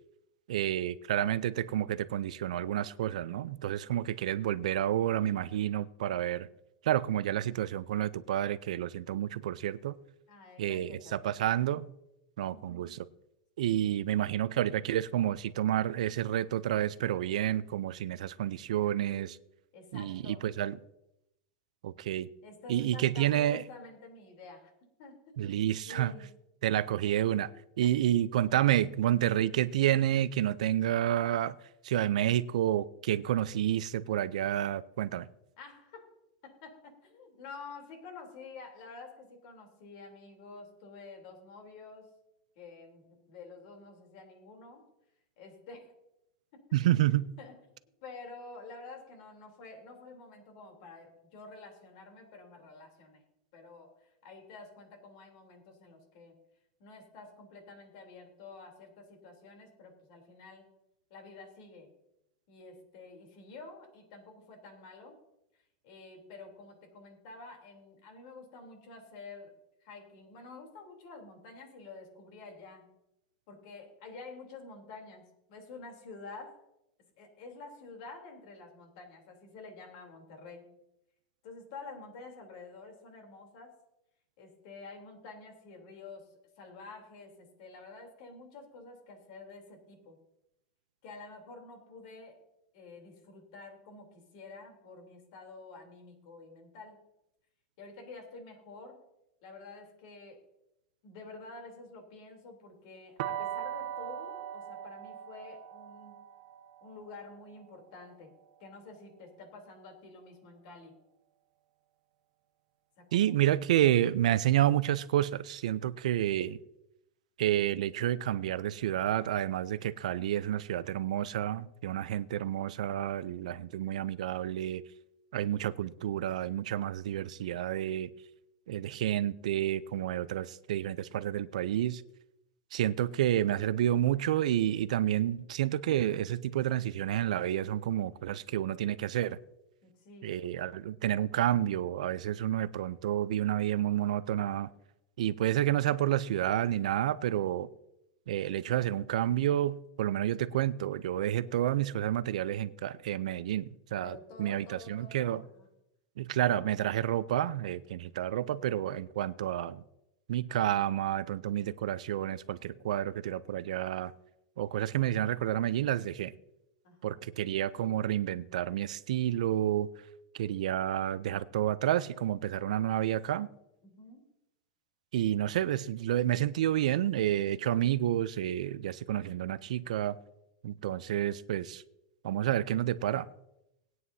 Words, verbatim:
eh, claramente te como que te condicionó algunas cosas, ¿no? Entonces como que quieres volver ahora, me imagino, para ver, claro, como ya la situación con lo de tu padre, que lo siento mucho, por cierto, Ay, eh, gracias, está gracias. pasando, no, con gusto. Y me imagino que ahorita quieres como sí tomar ese reto otra vez, pero bien, como sin esas condiciones, y, y Exacto. pues al, ok. ¿Y, Esta es, y esa qué es la- tiene? justamente mi idea. Lista, Sí. te la cogí de una. Y, y contame, Monterrey, ¿qué tiene que no tenga Ciudad de México? ¿Quién conociste por allá? Cuéntame. Ah, no, sí conocí, a- la verdad es que sí conocí amigos, tuve dos novios, que de los dos no sé si a ninguno, este, pero la verdad es que no, no fue, no fue el momento como para yo relacionarme, pero me relacioné. Pero ahí te das cuenta cómo hay momentos en los que no estás completamente abierto a ciertas situaciones, pero pues al final la vida sigue. Y este, y siguió, y tampoco fue tan malo. Eh, pero como te comentaba, en, a mí me gusta mucho hacer hiking. Bueno, me gustan mucho las montañas y lo descubrí allá, porque allá hay muchas montañas. Es una ciudad, es, e, es la ciudad entre las montañas, así se le llama a Monterrey. Entonces, todas las montañas alrededor son hermosas. Este, hay montañas y ríos salvajes. Este, la verdad es que hay muchas cosas que hacer de ese tipo que a lo mejor no pude eh, disfrutar como quisiera por mi estado anímico y mental. Y ahorita que ya estoy mejor, la verdad es que de verdad a veces lo pienso porque a pesar de todo, o sea, para mí fue un, un lugar muy importante, que no sé si te esté pasando a ti lo mismo en Cali. O sea, Sí, como, mira que me ha enseñado muchas cosas. Siento que eh, el hecho de cambiar de ciudad, además de que Cali es una ciudad hermosa, tiene una gente hermosa, la gente es muy amigable, hay mucha cultura, hay mucha más diversidad de, eh, de gente, como de otras, de diferentes partes del país. Siento que me ha servido mucho y, y también siento que ese tipo de transiciones en la vida son como cosas que uno tiene que hacer, sí, eh, al tener un cambio. A veces uno de pronto vive una vida muy monótona y puede ser que no sea por la ciudad ni nada, pero eh, el hecho de hacer un cambio, por lo menos yo te cuento, yo dejé todas mis cosas materiales en, Ca- en Medellín. O sea, mi todo, todo, habitación todo. quedó, Ajá. claro, me traje ropa, eh, que necesitaba ropa, pero en cuanto a mi cama, de pronto mis decoraciones, cualquier cuadro que tuviera por allá, o cosas que me hicieran recordar a Medellín, las dejé, Ajá. porque quería como reinventar mi estilo, quería dejar todo atrás y como empezar una nueva vida acá. Ujú. Y no sé, es- lo- me he sentido bien, eh, he hecho amigos, eh, ya estoy conociendo a una chica, entonces pues vamos a ver qué nos depara.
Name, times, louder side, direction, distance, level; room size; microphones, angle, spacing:
voice 1, 0.5-6.5 6.9-10.0 10.6-11.9 12.4-12.9 13.6-19.4 19.9-20.8 21.8-22.3 22.7-23.6 25.4-26.1 26.6-27.5 27.8-31.5 31.8-35.3 46.7-47.3 113.1-116.6 117.4-124.8 125.3-128.1 128.7-132.0 132.7-139.4 140.2-144.7 145.2-147.7 148.3-155.4 156.2-159.8 160.3-164.1 164.6-166.3 167.0-169.9 170.4-173.5 175.1-180.2 180.6-181.8 182.2-183.3, right 12 dB, 90° right, 0.5 m, -29 dB
voice 2, 10.3-11.5 12.5-13.0 19.7-20.5 22.4-24.7 25.0-25.6 25.9-26.3 27.8-27.9 35.6-36.2 36.4-42.1 42.5-44.9 45.4-46.0 46.5-46.8 47.1-47.6 48.0-53.2 53.5-56.4 56.8-60.7 61.1-61.9 62.5-65.1 65.8-69.5 69.8-72.9 73.5-75.2 75.5-76.6 77.2-80.7 81.4-83.7 84.4-90.2 91.0-92.4 92.7-97.0 97.8-99.0 99.4-100.4 101.0-106.2 106.8-108.3 108.6-111.0 113.0-113.6 139.8-140.4 154.0-155.7 166.8-167.3 173.8-174.3, left 3 dB, 60° left, 3.4 m, -49 dB
sound 1, 103.2-109.0, right 11 dB, 70° right, 1.0 m, -41 dB
20.0 x 9.3 x 2.8 m
supercardioid pair, 140°, 4 cm